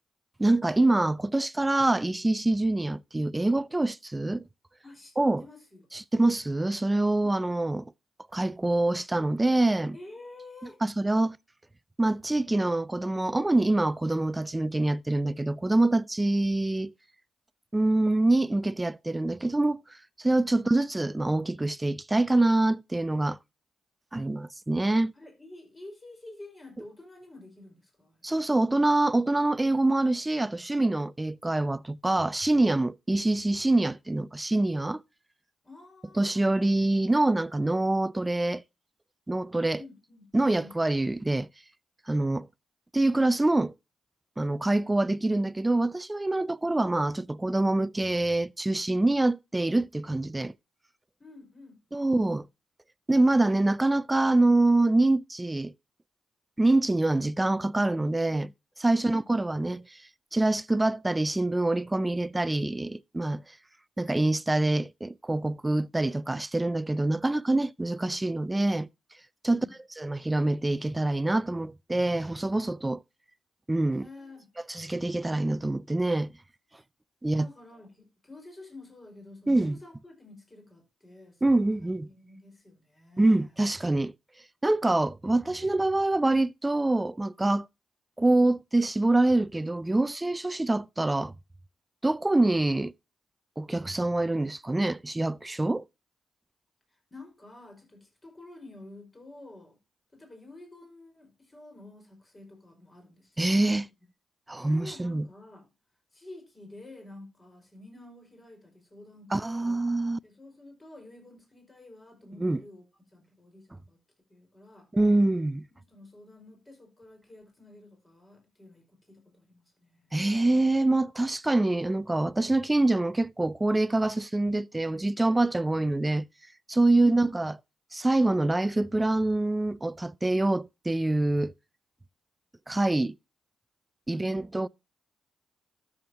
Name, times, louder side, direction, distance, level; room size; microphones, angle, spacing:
voice 1, 0.4-4.4 5.2-5.4 5.9-7.9 8.3-10.0 10.8-11.4 12.0-16.9 17.7-19.8 20.2-23.4 24.1-25.1 28.2-35.0 36.2-38.6 39.3-39.8 40.3-41.5 42.1-42.5 42.9-43.7 44.4-50.5 51.9-52.4 53.1-55.7 56.6-58.5 58.8-59.8 60.3-63.4 64.0-68.9 69.4-69.6 70.0-73.0 73.7-74.1 74.7-76.3 77.2-77.5 79.5-79.8 81.4-82.1 83.2-84.1 84.6-87.7 88.2-91.3 92.0-92.9 93.6-95.8 103.4-103.9 104.5-105.3 109.3-110.2 112.4-112.6 114.9-115.6 120.1-126.3 126.7-127.5 127.9-131.5 132.7-133.2 134.1-134.7, right 2 dB, 15° right, 0.5 m, -25 dB
voice 2, 4.8-5.1 5.4-5.9 7.2-7.4 9.9-10.8 20.5-20.8 25.1-28.2 35.6-36.4 39.8-40.7 51.2-52.4 53.4-53.8 59.0-59.5 69.5-69.7 73.9-74.5 77.2-83.6 96.9-99.8 100.1-103.8 104.5-105.7 106.1-109.8 110.2-112.9 113.1-114.0 114.3-114.9 115.7-120.2 127.0-127.2 134.1-134.3, left 2 dB, 25° left, 4.9 m, -50 dB
13.0 x 7.2 x 2.8 m
cardioid pair, 70°, 0 cm